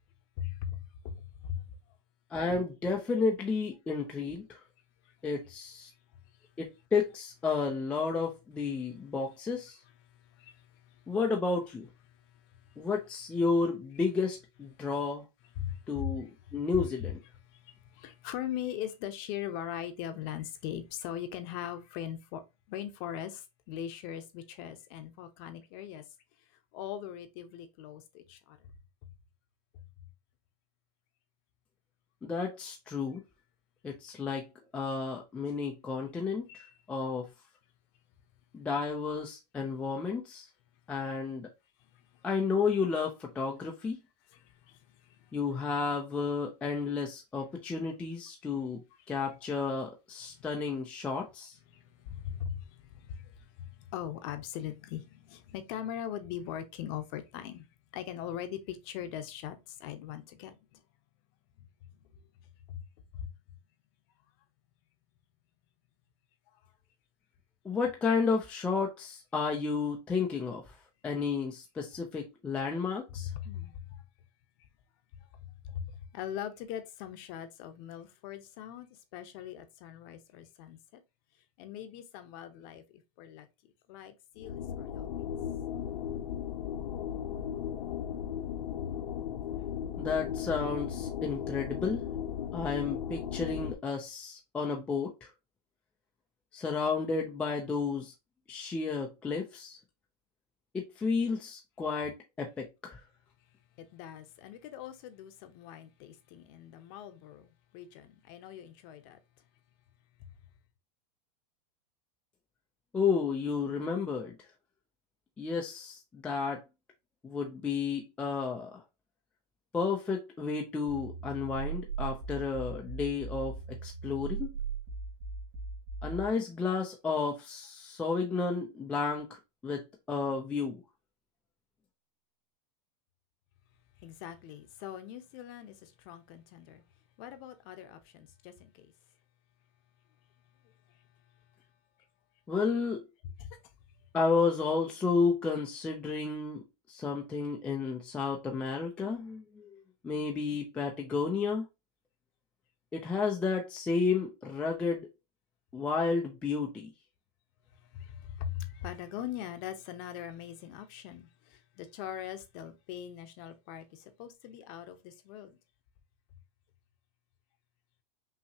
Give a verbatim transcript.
I'm definitely intrigued. It's it ticks a lot of the boxes. What about you? What's your biggest draw to New Zealand? For me, it's the sheer variety of landscapes. So you can have rainfor- rainforests, glaciers, beaches, and volcanic areas, all relatively close to each other. That's true. It's like a mini continent of diverse environments. And I know you love photography. You have uh, endless opportunities to capture stunning shots. Oh, absolutely. My camera would be working overtime. I can already picture the shots I'd want to get. What kind of shots are you thinking of? Any specific landmarks? I love to get some shots of Milford Sound, especially at sunrise or sunset, and maybe some wildlife if we're lucky, like seals or dolphins. That sounds incredible. I'm picturing us on a boat, surrounded by those sheer cliffs. It feels quite epic. It does, and we could also do some wine tasting in the Marlborough region. I know you enjoy that. Oh, you remembered. Yes, that would be a perfect way to unwind after a day of exploring. A nice glass of Sauvignon Blanc with a view. Exactly. So New Zealand is a strong contender. What about other options, just in case? Well, I was also considering something in South America, maybe Patagonia. It has that same rugged, wild beauty. Patagonia, that's another amazing option. The Torres del Paine National Park is supposed to be out of this world.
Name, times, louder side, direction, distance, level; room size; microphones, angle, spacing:
voice 1, 0.4-1.7 5.0-5.1 10.1-11.2 12.1-12.9 14.8-14.9 15.6-16.1 16.5-17.1 17.4-22.4 22.7-26.0 26.7-28.7 36.5-36.7 41.9-42.0 44.3-45.3 50.3-50.7 51.7-57.7 57.9-60.8 62.7-62.8 63.1-63.3 73.1-74.0 75.3-81.0 81.6-82.8 83.2-83.5 83.9-85.1 103.8-109.2 134.0-136.8 137.2-138.9 143.4-143.6 157.9-165.6, left 10 dB, 35° left, 0.7 m, -41 dB
voice 2, 2.3-4.6 5.2-5.9 6.6-9.8 11.1-11.9 12.8-15.2 15.9-17.2 32.2-33.2 33.8-34.5 34.7-37.3 38.5-40.5 40.9-41.5 42.2-44.0 45.3-48.8 49.1-51.5 67.6-70.6 71.0-73.3 90.0-92.0 92.5-95.3 96.5-98.1 98.5-99.8 100.7-103.0 112.9-114.4 115.4-116.6 117.2-118.8 119.7-124.5 126.0-130.8 142.5-143.0 144.1-146.6 146.9-149.7 150.0-151.6 152.9-155.1 155.7-156.9, left 5 dB, 5° left, 0.3 m, -32 dB
sound 1, 84.4-93.7, left 9 dB, 80° left, 0.6 m, -36 dB
sound 2, 120.9-126.3, right 5 dB, 45° right, 2.2 m, -38 dB
5.6 x 2.8 x 2.7 m
supercardioid pair, 170°, 20 cm